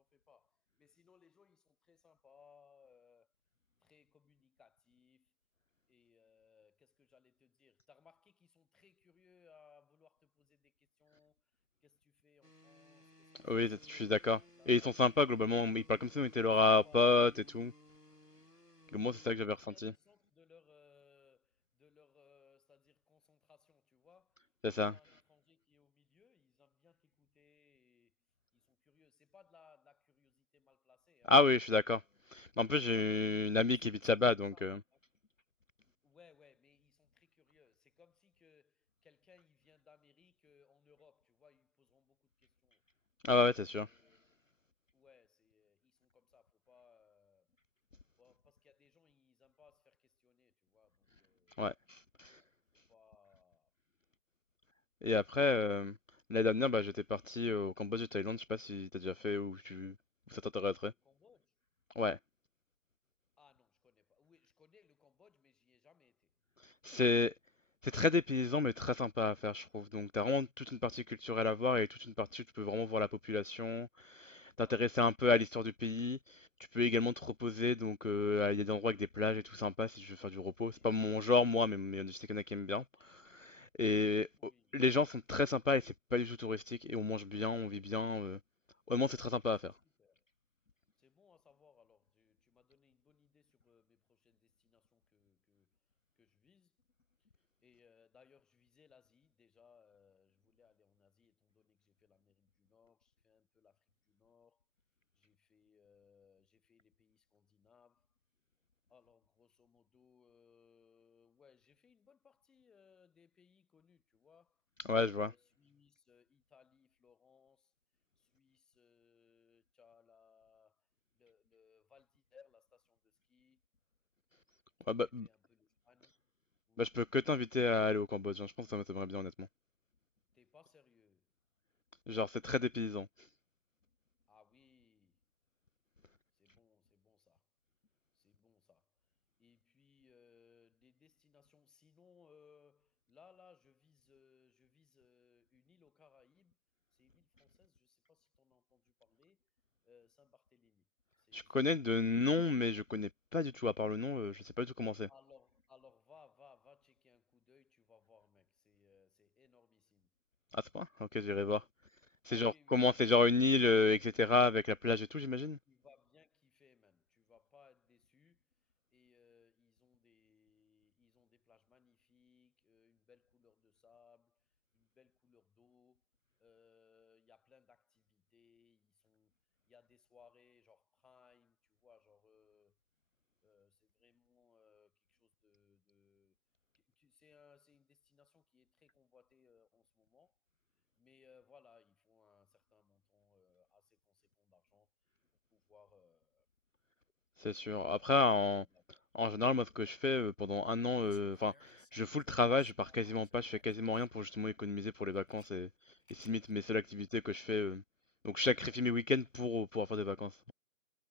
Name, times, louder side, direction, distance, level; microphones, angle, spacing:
voice 1, 0.0-3.3 3.8-5.3 5.9-14.1 14.5-14.9 16.2-17.2 19.3-28.2 28.5-31.4 32.6-35.0 35.8-42.8 43.7-44.2 44.9-47.5 48.2-51.6 52.7-53.7 55.4-55.7 56.8-57.1 60.8-61.6 63.4-66.3 74.6-75.1 84.4-84.9 89.6-90.3 91.0-95.8 96.2-96.8 97.6-104.7 105.1-108.1 108.9-114.6 115.1-117.7 118.2-120.9 121.1-123.6 124.9-126.2 126.7-127.0 130.3-131.3 134.3-135.2 136.3-137.5 138.1-138.9 139.4-146.6 146.9-149.4 149.8-150.9 151.2-152.4 155.1-160.1 162.3-163.2 164.1-164.2 165.6-168.5 168.9-174.5 174.7-176.0 176.4-179.3 179.7-182.8 183.4-186.4 186.7-190.4 191.0-194.9 195.5-196.5 197.9-198.8 206.7-207.0, left 6 dB, ahead, 5.8 m, -68 dB
sound 1, 12.4-19.4, left 1 dB, 85° left, 5.6 m, -62 dB
voice 2, 13.4-14.4 14.7-17.7 18.9-19.9 24.6-24.9 31.3-32.0 32.3-34.8 43.2-43.9 51.6-52.4 55.0-55.9 56.3-59.9 60.3-60.9 62.0-62.2 66.6-67.3 67.8-76.5 76.7-88.4 88.9-89.7 114.9-115.3 124.9-125.3 126.8-129.3 132.1-133.1 151.3-155.1 160.5-161.6 162.3-165.6 197.4-198.6 199.1-205.7 206.1-207.8 208.2-210.5, left 4 dB, 55° left, 0.6 m, -32 dB
sound 2, 200.9-204.1 204.8-205.5 206.0-206.5 206.8-206.9, left 2 dB, 35° left, 4.0 m, -66 dB
figure-of-eight pair, 170°, 46 cm